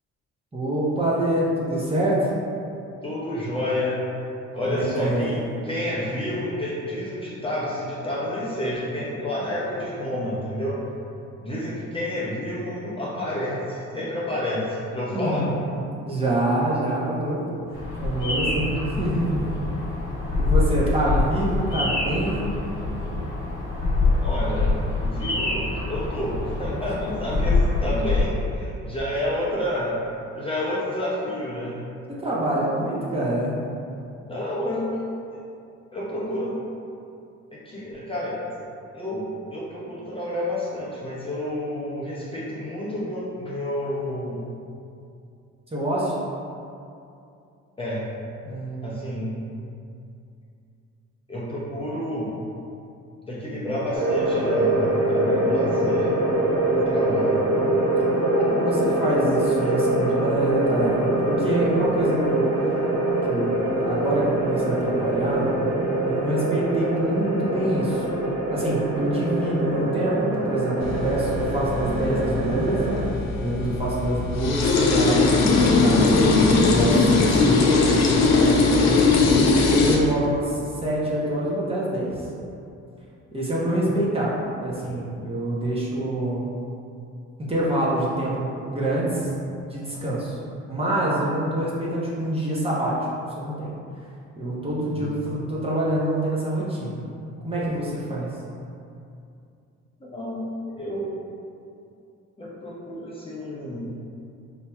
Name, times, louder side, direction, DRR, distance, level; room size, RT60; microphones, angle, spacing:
voice 1, 0.5-2.3 4.7-5.4 15.1-17.4 18.0-19.4 20.0-22.5 32.1-33.6 45.7-46.2 48.4-49.2 58.3-62.7 63.2-65.5 66.0-68.0 68.5-73.0 73.4-77.1 77.4-79.1 79.7-82.3 83.3-86.5 87.4-89.3 89.6-90.4 90.7-92.9 93.4-93.7 94.4-97.0 97.4-98.4, right 1 dB, 20° right, -7 dB, 0.8 m, -26 dB
voice 2, 3.0-4.0 4.5-10.8 11.4-15.4 24.2-30.1 30.3-31.8 34.3-35.0 35.9-36.6 37.5-38.5 38.9-44.5 47.8-48.0 48.8-49.4 51.3-52.3 53.3-56.2 56.7-57.4 59.6-59.8 94.9-95.1 100.0-100.5 100.8-101.1 102.4-103.8, left 1 dB, 20° left, -7 dB, 0.6 m, -29 dB
Bird vocalization bird call bird song, 17.7-28.2, left 3 dB, 80° left, 1.0 m, -25 dB
sound 1, 53.9-73.1, right 1 dB, 75° right, 0.7 m, -24 dB
sound 2, 70.8-80.0, left 3 dB, 65° left, 0.6 m, -20 dB
4.3 x 2.7 x 2.3 m, 2.5 s
cardioid pair, 90°, 30 cm